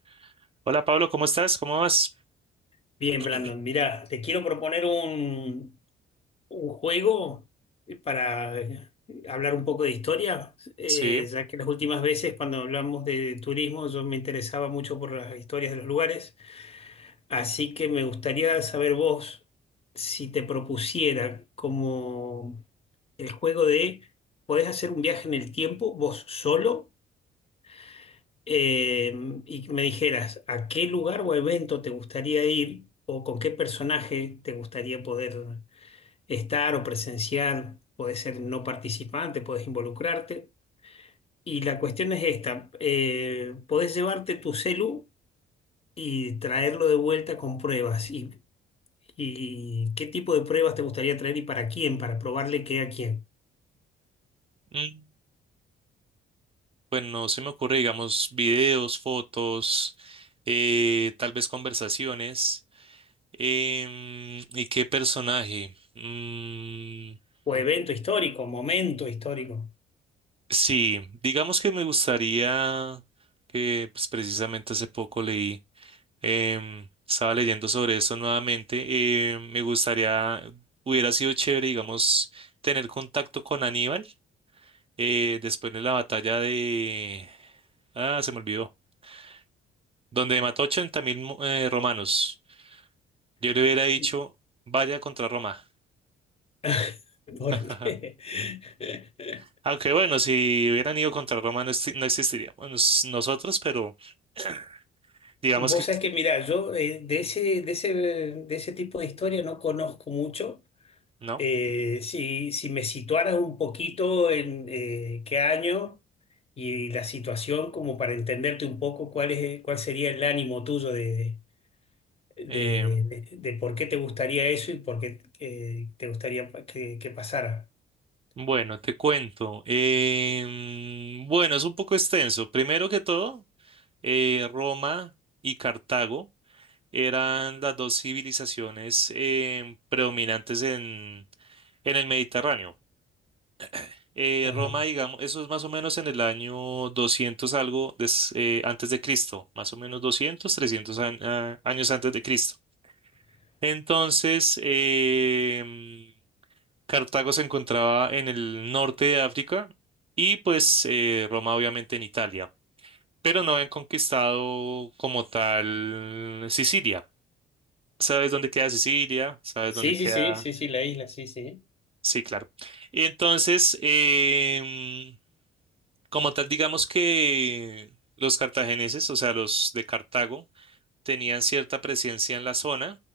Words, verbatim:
Hola Pablo, ¿cómo estás? ¿Cómo vas? Bien, Brandon, mira, te quiero proponer un, un juego para hablar un poco de historia, eh, Sí, ya que las últimas veces cuando hablamos de turismo yo me interesaba mucho por las historias de los lugares, así que me gustaría saber vos si te propusiera como el juego de, podés hacer un viaje en el tiempo vos solo, eh, y que me dijeras a qué lugar o evento te gustaría ir o con qué personaje te gustaría poder estar o presenciar, puede ser no participante, puedes involucrarte. Y la cuestión es esta, eh, podés llevarte tu celu y traerlo de vuelta con pruebas. Y, y qué tipo de pruebas te gustaría traer y para quién, para probarle qué a quién. mm, pues no se me ocurre, digamos, videos, fotos, eh, tal vez conversaciones. Em, ¿y qué personaje? Mm, O evento histórico, momento histórico. sí, digamos que me gustaría que pues, precisamente hace poco leí, em, estaba leyendo sobre eso nuevamente. Em, me gustaría, hubiera sido chévere, digamos, tener contacto con Aníbal eh, después de la batalla de... Ah, se me olvidó. Donde mató ochenta mil eh, romanos. Yo le hubiera dicho, vaya contra Roma. Porque Aunque bueno, si hubieran ido contra Roma no, esti- no existiríamos nosotros, pero digamos vos que... sabés que, mira, yo eh, de ese, de ese, de ese tipo de historia no conozco mucho. No, Eh, si, si me situaras un poquito en eh, qué año y la situación, como para entenderte un poco cuál es, cuál sería el ánimo tuyo de, de, eh, de- de por qué te gustaría eso y por qué eh, te gustaría pa- que, que pasara. bueno, te cuento. Em, bueno, es un poco extenso. Primero que todo, eh, Roma y Cartago eran las dos civilizaciones em, predominantes en, en el Mediterráneo. Eh, Roma, Ajá. digamos, eso es más o menos en el año doscientos algo des- eh, antes de Cristo, más o menos doscientos trescientos a- a- años antes de Cristo. Entonces, em, Cartago se encontraba en el norte de África y pues eh, Roma obviamente en Italia, pero no habían conquistado como tal Sicilia. ¿Sabes dónde queda Sicilia? ¿Sabes dónde Sí, sí, sí, queda? sí, sí, la isla, sí, sí. Sí, claro. Y entonces, em, como tal, digamos que los cartagineses, o sea, los de Cartago, tenían cierta presencia en la zona.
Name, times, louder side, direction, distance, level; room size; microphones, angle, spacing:
voice 1, 0.7-2.1 10.9-11.3 54.7-55.0 56.9-62.6 62.9-63.0 63.4-65.7 66.0-67.2 70.5-73.0 73.5-76.0 76.2-76.8 77.1-80.5 80.9-84.1 85.0-87.4 88.0-88.7 89.0-89.4 90.1-92.3 92.6-92.8 93.4-94.3 94.7-95.6 97.8-97.9 99.6-104.8 105.4-105.8 111.2-111.4 122.5-122.9 128.4-133.4 134.0-135.1 135.4-136.3 136.9-141.2 141.8-142.7 143.6-152.5 153.6-156.1 156.9-159.7 160.2-162.5 162.8-163.0 163.2-167.0 168.0-170.4 172.0-175.1 176.1-177.9 178.2-180.4 181.1-183.0, right 4 dB, 30° right, 0.3 m, -26 dB
voice 2, 3.0-5.7 6.5-7.4 7.9-19.4 20.0-22.6 23.2-24.0 24.5-26.9 27.7-28.2 28.5-36.0 36.3-40.5 40.8-41.1 41.5-45.0 46.0-48.4 49.2-53.2 67.5-69.7 94.0-94.1 96.6-97.0 97.3-99.4 105.6-110.6 111.4-116.0 116.6-121.3 122.4-127.6 144.4-144.7 169.7-171.6, left 5 dB, 30° left, 0.5 m, -28 dB
3.0 x 2.2 x 3.5 m
cardioid pair, 90°, 20 cm